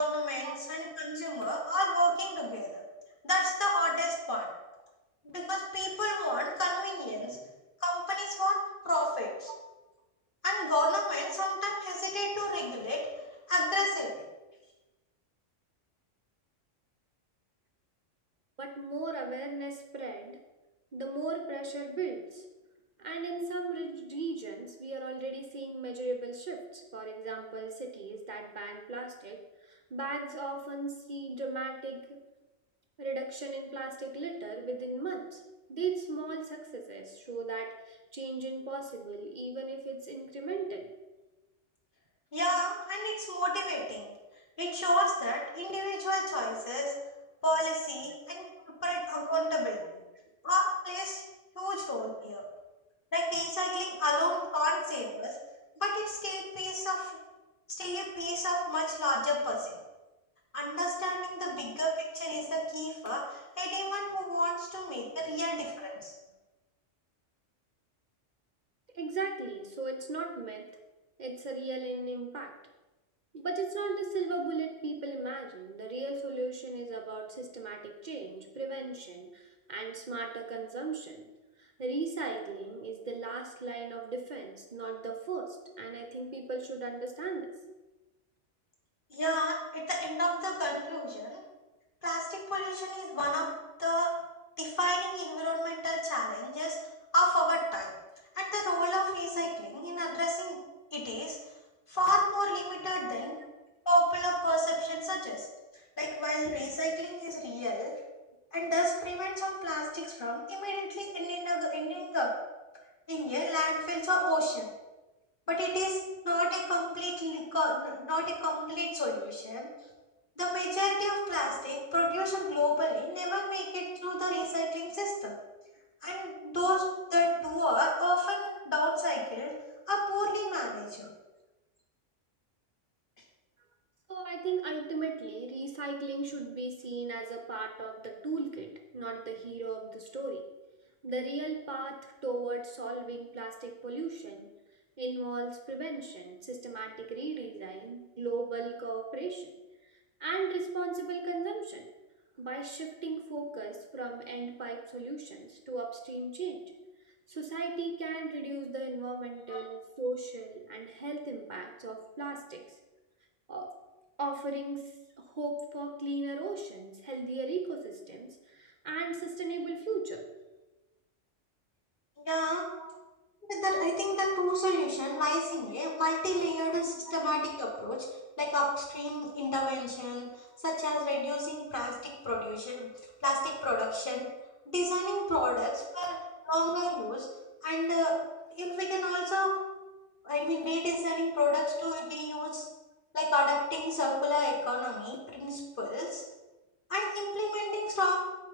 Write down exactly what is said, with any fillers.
governments and consumer are working together. That's the hardest part. Because people want convenience, companies want profits, and governments sometimes hesitate to regulate aggressively. But more awareness spread, the more pressure builds. And in some re- regions, we are already seeing measurable shifts. For example, cities that ban plastic bags often see dramatic reduction in plastic litter within months. These small successes show that change is possible even if it's incremental. Yeah, and it's motivating. It shows that individual choices, policy, and corporate accountability all plays huge role here. Like recycling alone can't save us, but it's still piece of still a piece of much larger puzzle. Understanding the bigger picture is the key for anyone who wants to make a real difference. Exactly, so it's not myth, it's a real in impact. But it's not the silver bullet people imagine. The real solution is about systematic change, prevention, and smarter consumption. Recycling is the last line of defense, not the first, and I think people should understand this. Yeah, at the end of the conclusion, plastic pollution is one of the defining environmental challenges of our time, and the role of recycling in addressing it is far more limited than popular perception suggests. Like while recycling is real and does prevent some plastics from immediately ending up ending up in a landfills or ocean, but it is not a complete not a complete solution. The majority of plastic produced globally never make it through the recycling system, and those that do are often downcycled or poorly managed. So I think ultimately recycling should be seen as a part of the toolkit, not the hero of the story. The real path towards solving plastic pollution involves prevention, systematic redesign, global cooperation, and responsible consumption. By shifting focus from end pipe solutions to upstream change, society can reduce the environmental, social, and health impacts of plastics, o- offering s- hope for cleaner oceans, healthier ecosystems, and sustainable future. Yeah, but the, I think the true solution lies in a multi-layered systematic approach like upstream intervention such as reducing plastic production, plastic production, designing products for longer use, and uh, if we can also, I mean, redesigning products to be used like adapting circular economy principles and implementing strong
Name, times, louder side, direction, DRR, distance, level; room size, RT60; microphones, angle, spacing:
voice 1, 0.0-2.8 3.2-4.5 5.2-7.4 7.8-9.5 10.4-13.0 13.5-14.2 42.3-44.1 44.6-46.9 47.4-48.5 48.8-50.0 50.4-51.2 51.5-52.4 53.1-55.3 55.8-57.1 57.8-59.8 60.5-66.1 89.1-91.4 92.0-93.5 93.8-94.1 94.6-96.8 97.1-97.9 98.3-100.6 100.9-101.4 101.9-103.4 103.9-105.5 106.0-107.9 108.5-112.3 113.1-114.7 115.5-119.7 120.4-125.4 126.0-126.8 127.1-129.5 129.9-131.1 159.5-159.6 172.2-172.7 173.5-178.0 178.4-180.3 180.6-182.9 183.2-184.3 184.7-186.2 186.4-187.3 187.6-188.1 188.5-189.6 190.2-192.7 193.1-196.2 196.9-198.2, left 1 dB, 45° left, -1 dB, 1.2 m, -31 dB
voice 2, 18.6-20.4 20.9-22.4 23.0-32.2 33.0-35.4 35.7-40.9 56.8-56.9 68.9-70.6 71.2-72.5 73.3-81.2 81.6-87.5 103.4-103.5 131.0-131.1 134.1-138.7 138.9-140.4 141.0-144.5 145.0-149.5 149.8-149.9 150.2-151.9 152.4-156.6 157.3-162.8 163.5-163.7 164.2-164.8 165.2-170.2 172.7-172.9 177.0-177.1, right 3 dB, 45° right, 4 dB, 0.7 m, -37 dB
8.7 x 3.1 x 4.7 m, 1.1 s
omnidirectional pair, 1.3 m